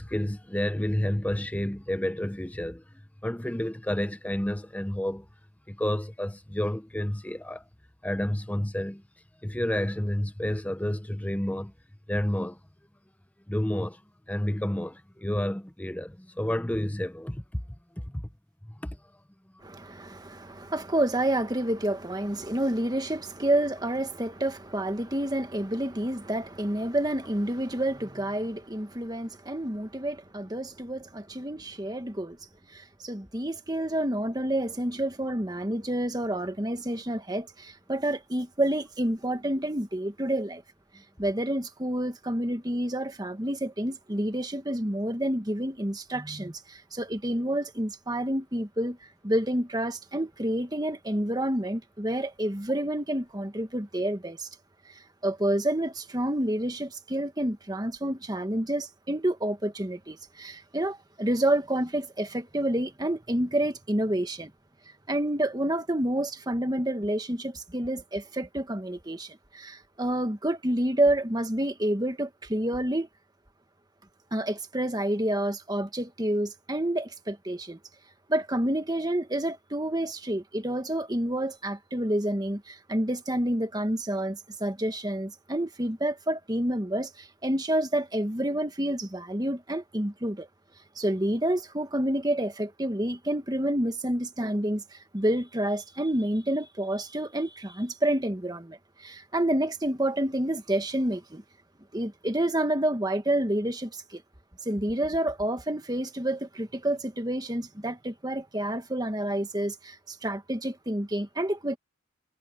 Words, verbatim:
skills that will help us shape a better future, one filled with courage, kindness, and hope. Because, as John Quincy Adams once said, if your actions inspire others to dream more, learn more, do more, and become more, you are leader. So, what do you say more? Of course, I agree with your points. You know, leadership skills are a set of qualities and abilities that enable an individual to guide, influence, and motivate others towards achieving shared goals. So, these skills are not only essential for managers or organizational heads, but are equally important in day to day life. Whether in schools, communities, or family settings, leadership is more than giving instructions. So it involves inspiring people, building trust, and creating an environment where everyone can contribute their best. A person with strong leadership skill can transform challenges into opportunities, you know, resolve conflicts effectively, and encourage innovation. And one of the most fundamental relationship skill is effective communication. A good leader must be able to clearly uh, express ideas, objectives, and expectations. But communication is a two way street. It also involves active listening, understanding the concerns, suggestions, and feedback for team members ensures that everyone feels valued and included. So, leaders who communicate effectively can prevent misunderstandings, build trust, and maintain a positive and transparent environment. And the next important thing is decision making. It, it is another vital leadership skill. So leaders are often faced with the critical situations that require careful analysis, strategic thinking, and a quick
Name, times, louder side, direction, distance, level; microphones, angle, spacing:
voice 1, 0.0-2.8 3.2-5.3 5.7-7.6 8.0-9.0 9.4-11.7 12.1-12.6 13.5-14.0 14.3-17.6 18.0-18.3 18.6-19.0 40.9-41.0, left 1 dB, 5° left, 0.7 m, -30 dB
voice 2, 19.6-32.4 32.7-40.6 41.2-49.0 49.2-54.5 54.9-55.0 55.2-64.5 65.1-73.1 74.3-77.8 78.3-90.5 91.0-101.4 101.9-104.2 104.6-111.8, right 1 dB, 20° right, 1.5 m, -29 dB
head